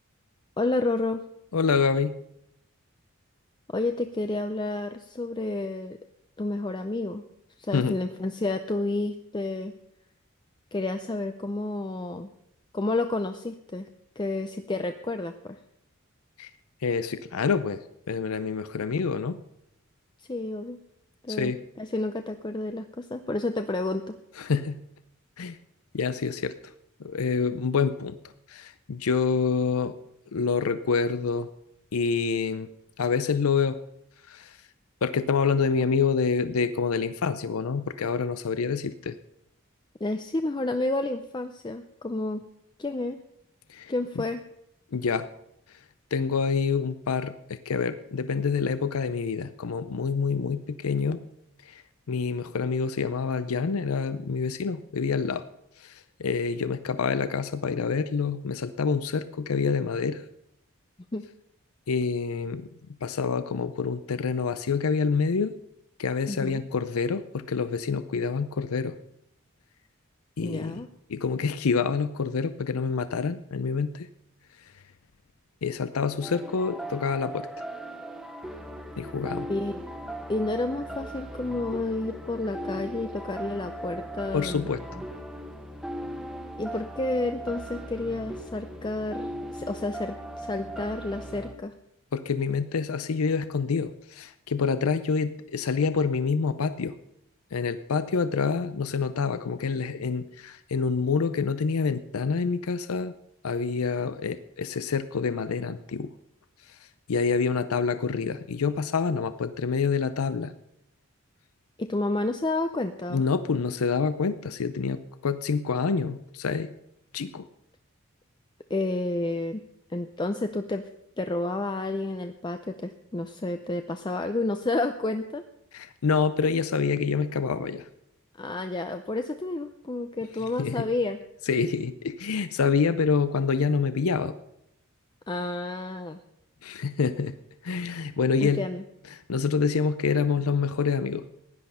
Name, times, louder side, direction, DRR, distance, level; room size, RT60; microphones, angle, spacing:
voice 1, 0.6-1.2 3.7-6.0 6.4-7.2 7.6-9.7 10.7-12.3 12.7-13.9 14.2-15.6 20.2-20.8 21.2-21.5 21.8-24.2 40.0-42.5 42.8-43.2 43.9-44.4 61.1-61.2 66.3-66.6 70.4-70.9 79.5-79.8 80.3-85.1 86.6-91.7 111.8-113.2 118.7-119.6 119.9-120.9 121.2-125.4 128.4-131.2 135.3-136.2 138.4-138.8, left 2 dB, 20° left, 8 dB, 0.5 m, -30 dB
voice 2, 1.5-2.1 7.7-7.9 16.4-16.5 16.8-19.4 21.3-21.6 24.4-24.8 25.4-25.6 25.9-26.5 27.0-28.2 28.5-29.9 30.3-31.5 31.9-32.7 33.0-33.8 34.3-34.6 35.0-39.2 43.7-43.9 44.9-45.3 46.1-51.2 51.7-51.8 52.1-55.5 55.8-60.2 61.9-62.7 63.0-65.5 66.0-68.9 70.4-70.8 71.1-74.1 75.6-77.5 79.0-79.5 84.3-84.8 92.1-96.9 97.5-103.1 103.4-106.1 107.1-110.5 113.1-116.7 117.1-117.4 125.7-127.9 130.6-130.9 131.5-134.3 136.6-137.4 137.6-138.6 139.1-141.2, left 5 dB, 85° left, 13 dB, 0.6 m, -27 dB
sound 1, 76.2-91.5, right 1 dB, ahead, 1.1 m, -38 dB
16.0 x 10.5 x 5.5 m, 0.78 s
head